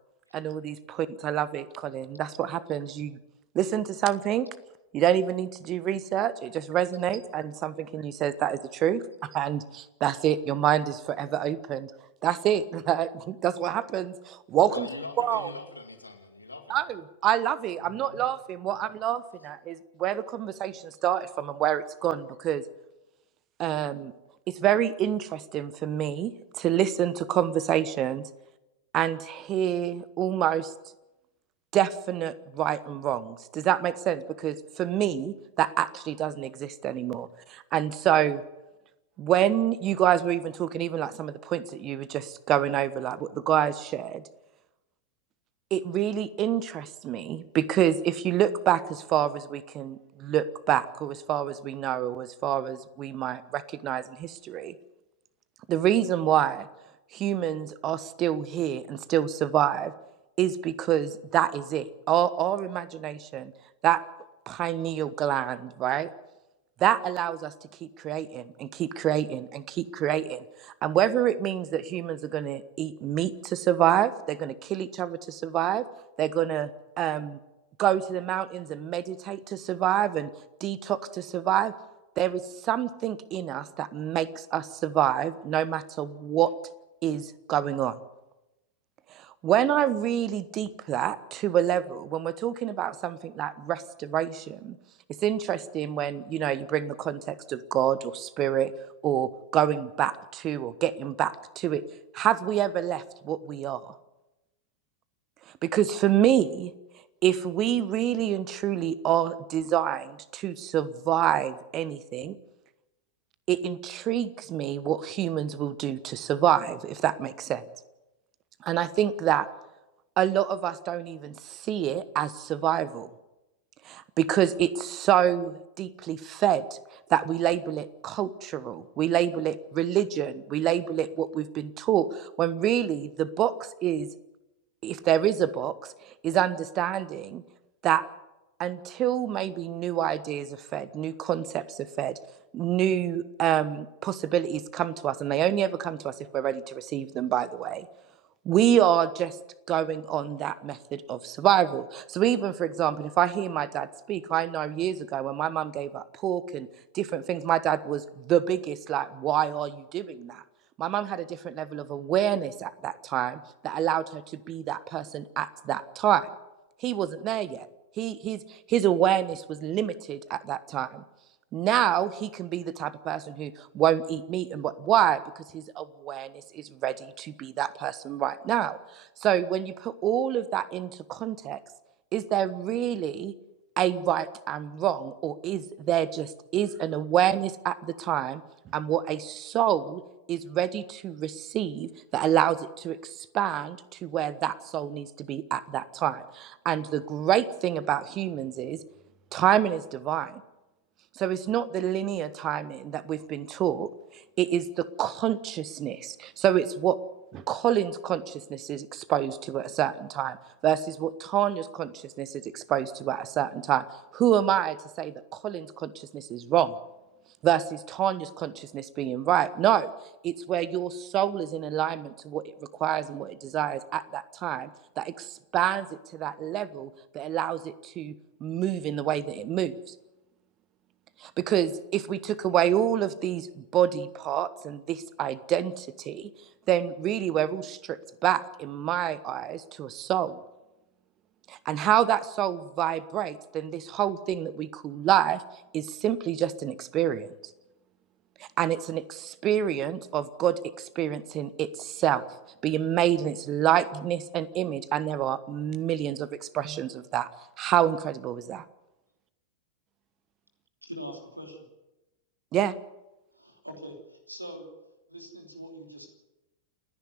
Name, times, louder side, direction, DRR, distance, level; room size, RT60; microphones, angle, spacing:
voice 1, 0.3-3.2 3.5-4.5 4.9-11.9 12.2-14.9 15.2-15.5 16.7-22.6 23.6-24.1 24.5-26.3 26.6-28.3 28.9-30.7 31.7-38.4 39.2-44.2 45.7-54.7 55.7-56.7 57.1-59.9 60.4-63.5 63.8-64.0 64.5-66.1 66.8-67.5 67.8-75.8 76.2-76.7 77.0-77.4 77.8-80.3 80.6-81.7 82.2-86.5 87.0-88.0 89.1-94.8 95.2-98.7 99.0-101.8 102.1-103.9 105.6-106.7 107.2-112.4 113.5-117.6 118.6-119.5 120.2-123.1 123.8-126.6 126.9-133.5 133.8-134.1 134.8-135.7 136.1-137.4 137.8-138.0 138.6-142.1 142.5-147.9 148.4-149.4 149.7-156.7 156.9-160.4 160.8-166.3 166.8-167.7 168.0-168.4 168.7-171.0 171.5-181.6 182.1-183.3 183.8-190.0 190.3-198.8 199.3-200.4 201.2-203.9 204.4-207.0 207.3-210.4 210.6-213.8 214.1-216.7 217.4-219.9 220.2-222.4 222.8-224.7 225.0-225.9 226.1-228.1 228.4-229.7 231.2-236.3 236.7-240.4 241.5-245.4 245.7-247.3 248.4-252.2 252.6-257.3 257.6-258.6 262.5-262.7, right 11 dB, 35° right, 17 dB, 1.1 m, -27 dB
voice 2, 14.7-16.8 17.8-18.2, left 3 dB, 80° left, 6 dB, 2.4 m, -41 dB
voice 3, 260.8-261.7 263.3-264.7 265.1-266.1, right 1 dB, 85° right, 5 dB, 3.1 m, -42 dB
29.0 x 10.5 x 9.6 m, 0.98 s
figure-of-eight pair, 90°, 0 cm